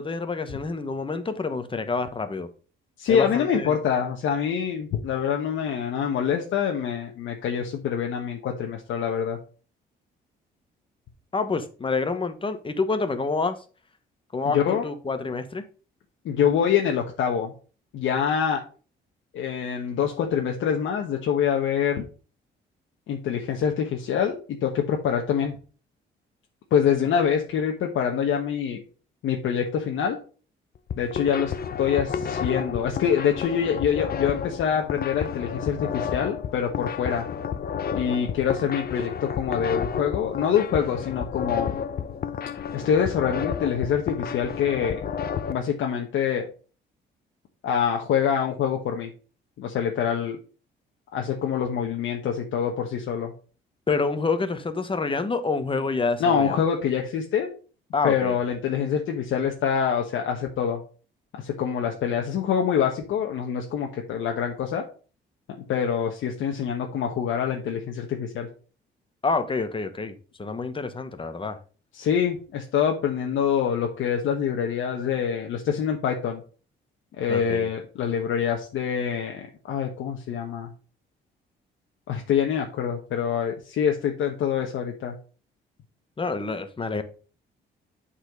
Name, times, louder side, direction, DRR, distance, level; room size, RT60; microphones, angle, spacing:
voice 1, 0.0-2.5 3.1-3.8 11.3-13.6 14.3-15.6 53.9-56.6 57.9-58.3 69.2-71.6 77.3-77.7 86.2-87.0, left 4 dB, 25° left, 9 dB, 1.2 m, -27 dB
voice 2, 3.0-9.4 14.5-14.9 16.2-17.5 17.9-18.6 19.3-22.0 23.1-25.5 26.7-28.8 29.2-30.2 31.0-31.5 31.8-37.2 37.9-41.7 42.7-45.0 45.5-46.5 47.6-49.1 49.6-50.4 51.1-53.3 56.2-57.5 58.0-60.8 61.4-64.8 65.7-68.5 71.9-76.4 77.2-80.7 82.1-85.1, left 8 dB, 75° left, 2 dB, 1.1 m, -25 dB
sound 1, 30.8-45.5, left 7 dB, 50° left, 0.7 m, -31 dB
7.9 x 4.3 x 5.2 m, 0.38 s
cardioid pair, 90°, 20 cm